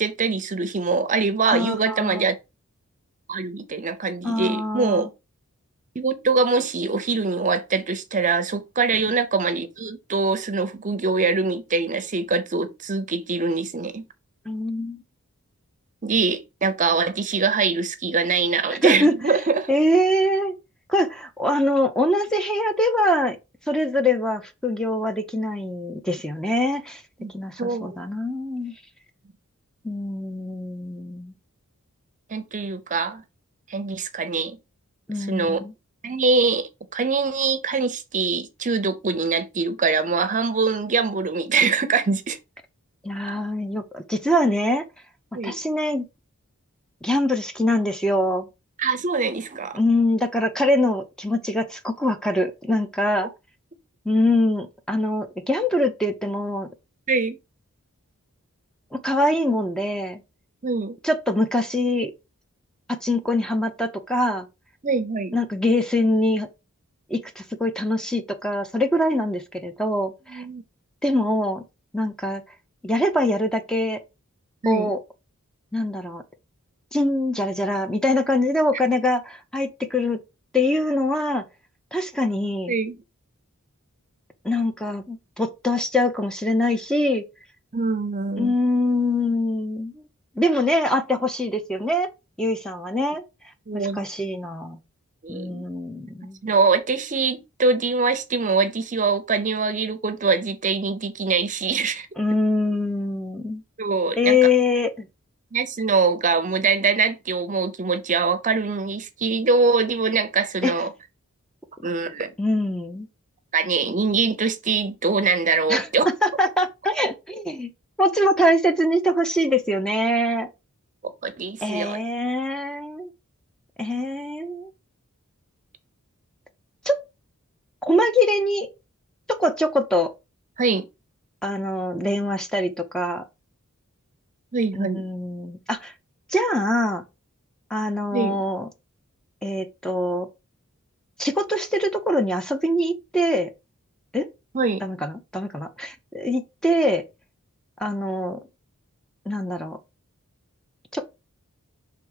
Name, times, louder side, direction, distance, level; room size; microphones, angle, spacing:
voice 1, 0.0-2.4 3.3-5.1 5.9-14.0 16.0-19.7 27.2-27.3 27.6-28.0 32.3-33.2 33.7-34.6 35.2-35.6 36.0-42.4 45.3-45.6 48.8-49.8 57.1-57.4 60.6-61.0 64.8-65.4 70.3-70.6 74.6-74.9 82.7-83.0 87.7-88.5 93.7-94.1 95.2-95.6 96.4-102.1 103.8-104.4 105.5-110.9 111.8-112.3 113.5-116.1 121.2-122.0 130.6-130.8 134.5-135.0 138.1-138.4 144.5-144.8, right 4 dB, 35° right, 0.7 m, -23 dB
voice 2, 1.5-2.3 4.2-5.1 14.5-15.0 18.8-19.1 19.7-20.5 20.9-23.4 23.7-27.0 27.3-28.7 29.8-31.3 35.1-35.7 43.0-44.8 45.4-46.1 47.0-48.5 49.7-53.3 54.1-56.7 58.9-60.2 61.0-62.1 62.9-64.5 65.3-66.5 67.1-70.4 71.0-71.6 71.9-72.4 72.8-74.0 74.6-75.0 75.7-76.2 76.9-80.2 80.5-81.4 81.9-82.7 84.4-87.2 88.4-89.9 90.4-92.1 92.4-93.2 93.7-94.8 95.3-96.4 102.2-103.6 104.2-105.1 110.6-110.7 112.4-113.1 115.7-115.9 116.2-117.7 118.0-120.5 121.6-123.1 123.8-124.7 126.9-127.0 127.8-128.7 129.3-130.1 131.4-133.2 134.7-135.9 136.3-137.0 137.7-138.7 139.4-140.3 141.2-143.5 144.1-144.3 144.8-147.0 147.8-148.4 149.3-149.8 150.9-151.0, left 1 dB, 5° left, 0.6 m, -23 dB
6.0 x 3.5 x 4.9 m
head